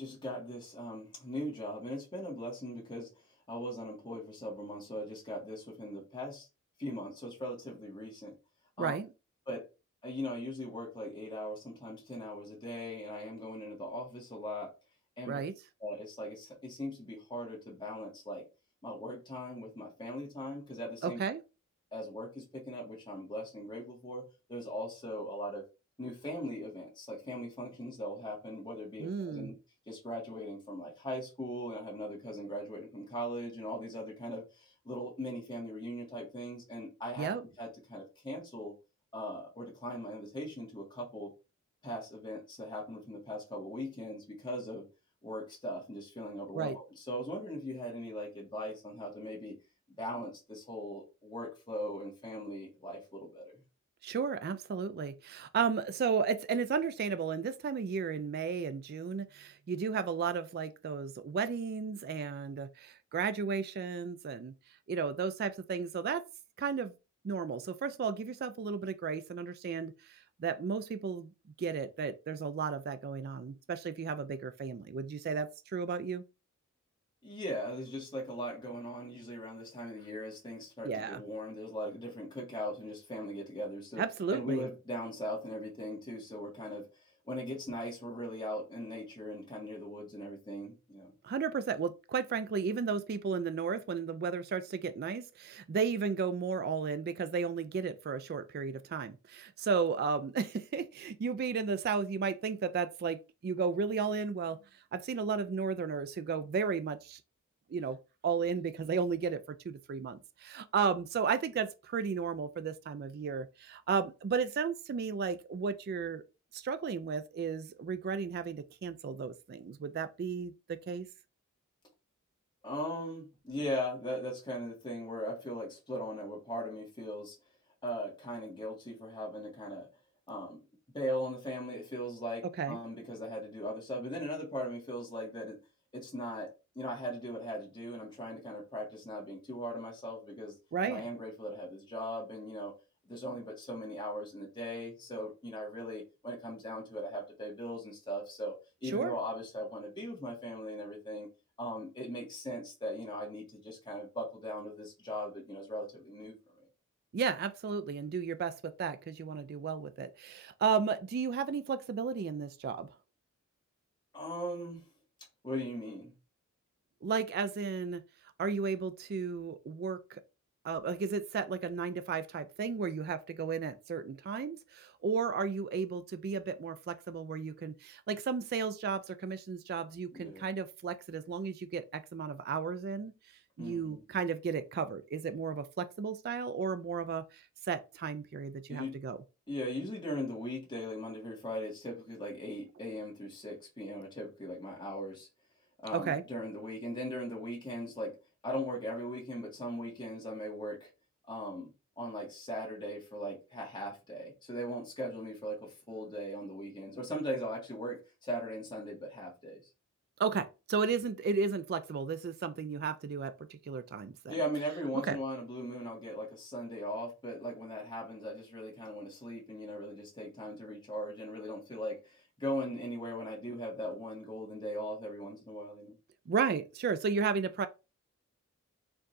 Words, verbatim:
just got this um, new job, and it's been a blessing because I was unemployed for several months, so I just got this within the past few months, so it's relatively recent. Right. Um, but uh, you know, I usually work like eight hours, sometimes ten hours a day, and I am going into the office a lot. And Right. uh, it's like it's, it seems to be harder to balance like my work time with my family time because at the same Okay. as work is picking up, which I'm blessed and grateful for, there's also a lot of new family events, like family functions that will happen, whether it be a Mm. cousin just graduating from like high school, and I have another cousin graduating from college, and all these other kind of little mini family reunion type things. And I Yep. actually had to kind of cancel uh, or decline my invitation to a couple past events that happened within the past couple weekends because of work stuff and just feeling Right. overwhelmed. So I was wondering if you had any like advice on how to maybe balance this whole workflow and family life a little better. Sure, absolutely. Um, so it's and it's understandable. And this time of year in May and June, you do have a lot of like those weddings and graduations and you know those types of things. So that's kind of normal. So first of all, give yourself a little bit of grace and understand that most people get it that there's a lot of that going on, especially if you have a bigger family. Would you say that's true about you? Yeah, there's just like a lot going on usually around this time of the year as things start to get Yeah, warm. There's a lot of different cookouts and just family get-togethers. So, and we absolutely. live down south and everything too, so we're kind of when it gets nice, we're really out in nature and kind of near the woods and everything, you know. one hundred percent. Well, quite frankly, even those people in the north, when the weather starts to get nice, they even go more all in because they only get it for a short period of time. So, um, you being in the south, you might think that that's like you go really all in. Well, I've seen a lot of northerners who go very much, you know, all in because they only get it for two to three months. Um, so I think that's pretty normal for this time of year. Um, but it sounds to me like what you're struggling with is regretting having to cancel those things. Would that be the case? Um, yeah, that that's kind of the thing where I feel like split on it, where part of me feels uh kind of guilty for having to kind of um bail on the family, it feels like, Okay. um, because I had to do other stuff. But then another part of me feels like that it, it's not, you know, I had to do what I had to do, and I'm trying to kind of practice not being too hard on myself because, you know, I Right. am grateful that I have this job and, you know, there's only but so many hours in the day. So, you know, I really, when it comes down to it, I have to pay bills and stuff. So even though Sure. obviously I want to be with my family and everything, um, it makes sense that, you know, I need to just kind of buckle down to this job that, you know, is relatively new for me. Yeah, absolutely, and do your best with that because you wanna do well with it. Um, do you have any flexibility in this job? Um, what do you mean? Like, as in, are you able to work, uh, like, is it set like a nine to five type thing where you have to go in at certain times? Or are you able to be a bit more flexible where you can like some sales jobs or commissions jobs, you can Yeah. kind of flex it as long as you get X amount of hours in, you Mhm. kind of get it covered. Is it more of a flexible style or more of a set time period that you have to You go? yeah, usually during the weekday, like Monday through Friday, it's typically like eight a m through six p m are typically like my hours um, Okay. during the week. And then during the weekends, like I don't work every weekend, but some weekends I may work um, on like Saturday for like a half day. So they won't schedule me for like a full day on the weekends. Or some days I'll actually work Saturday and Sunday, but half days. Okay. So it isn't it isn't flexible. This is something you have to do at particular times Yeah, then. I mean, every once in Okay. a while on a blue moon, I'll get like a Sunday off, but like when that happens, I just really kind of want to sleep and, you know, really just take time to recharge and really don't feel like going anywhere when I do have that one golden day off every once in a while, you know. Right. Sure. So you're having to pri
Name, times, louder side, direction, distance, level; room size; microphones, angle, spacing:
voice 1, 0.0-3.1 3.5-6.5 6.8-8.3 8.8-9.0 9.5-9.6 10.0-14.7 15.2-15.4 15.8-18.4 18.8-21.2 21.9-24.2 24.5-25.6 26.0-29.5 29.9-37.3 37.6-38.7 39.1-41.3 41.8-44.8 45.2-49.6 50.0-53.6 77.2-84.0 84.3-86.9 87.3-91.1 122.6-127.3 127.8-129.9 130.3-130.6 130.9-135.6 135.9-136.5 136.7-140.5 140.8-142.7 143.1-148.5 148.8-151.3 151.6-156.7 164.1-164.8 165.4-166.1 180.1-180.4 183.6-184.0 188.7-189.0 189.5-195.3 195.8-198.2 198.4-200.9 201.3-201.7 202.0-209.6 214.3-226.0, equal, 20° left, 1.7 m, -39 dB
voice 2, 8.8-9.1 15.3-15.5 21.0-21.4 29.0-29.5 37.2-37.4 46.5-46.8 54.0-64.5 64.9-66.2 66.6-66.9 67.2-71.3 71.6-76.2 80.8-81.2 84.0-84.6 91.2-104.6 104.9-107.2 107.7-108.0 108.2-116.2 116.5-120.5 120.9-121.1 132.6-132.8 140.7-141.0 148.8-149.2 157.1-162.9 167.0-168.0 168.4-170.2 170.6-183.1 183.6-189.2 195.9-196.2 210.2-214.3 214.9-215.2 226.3-227.7, right 5 dB, 50° right, 0.3 m, -34 dB
4.6 x 3.8 x 2.5 m
head